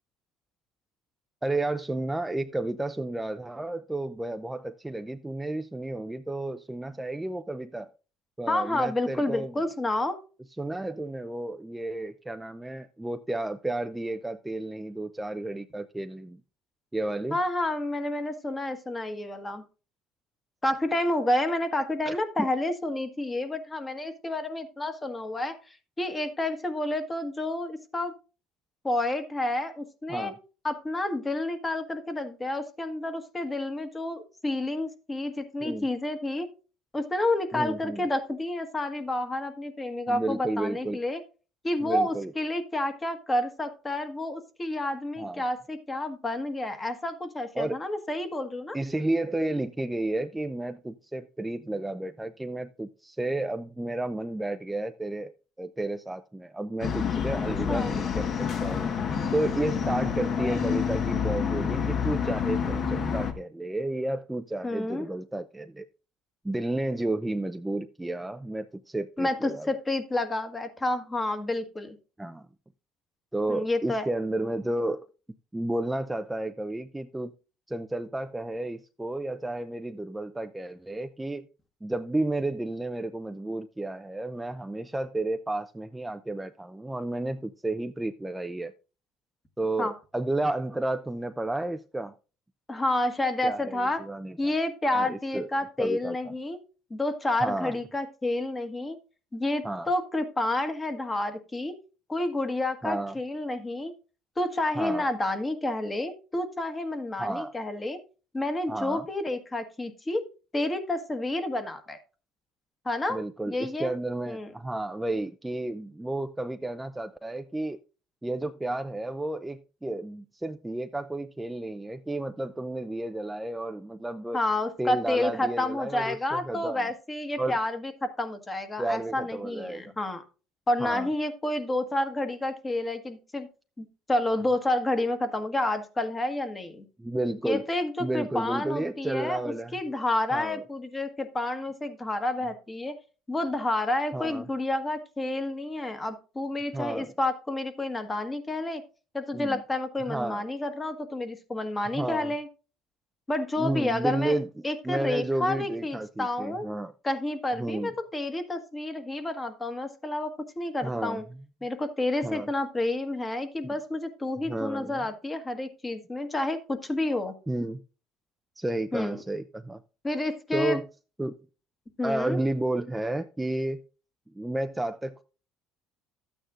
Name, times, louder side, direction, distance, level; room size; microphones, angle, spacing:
voice 1, 1.4-7.9 8.4-9.5 10.6-16.4 16.9-17.4 22.1-22.5 30.1-30.4 35.6-35.9 37.5-38.0 40.1-41.0 41.8-42.3 45.2-45.4 47.6-47.8 48.7-55.3 55.6-58.9 59.3-65.8 66.4-69.7 72.2-72.4 73.3-75.1 75.5-77.3 77.7-81.4 81.8-88.7 89.6-92.1 93.4-94.4 94.9-95.5 95.8-96.3 97.4-97.7 99.6-99.9 102.8-103.2 104.7-105.1 107.2-107.5 108.7-109.1 113.1-117.8 118.2-124.4 124.8-126.9 127.4-127.6 128.8-129.9 130.8-131.1 137.0-137.6 138.0-139.8 140.3-140.6 144.1-144.5 146.7-147.1 149.3-149.6 150.1-150.4 151.9-152.3 153.6-156.9 157.6-157.9 160.8-161.2 162.2-162.5 163.6-163.8 164.5-165.1 167.5-167.8 168.6-169.8 170.5-170.9 171.2-171.4 172.0-173.8 174.4-175.2, right 2 dB, 10° right, 0.5 m, -32 dB
voice 2, 8.5-10.2 17.3-19.6 20.6-28.1 28.8-30.3 30.6-36.5 36.9-41.2 41.6-48.8 57.7-57.9 64.6-65.1 69.2-72.0 73.5-74.1 89.8-89.9 92.7-94.0 94.4-96.6 96.9-99.0 99.3-101.8 102.1-103.9 104.4-108.0 108.3-110.2 110.5-112.0 112.8-113.9 114.3-114.5 124.3-130.2 130.7-133.5 133.8-136.9 137.4-139.4 139.7-142.9 143.3-148.8 149.1-152.5 153.3-154.4 154.6-156.7 157.0-161.2 161.6-167.3 168.9-169.2 170.0-170.8 172.0-172.4, left 1 dB, 20° left, 1.5 m, -29 dB
sound 1, 56.8-63.3, left 7 dB, 45° left, 1.3 m, -28 dB
12.5 x 8.9 x 2.5 m
supercardioid pair, 95°, 0 cm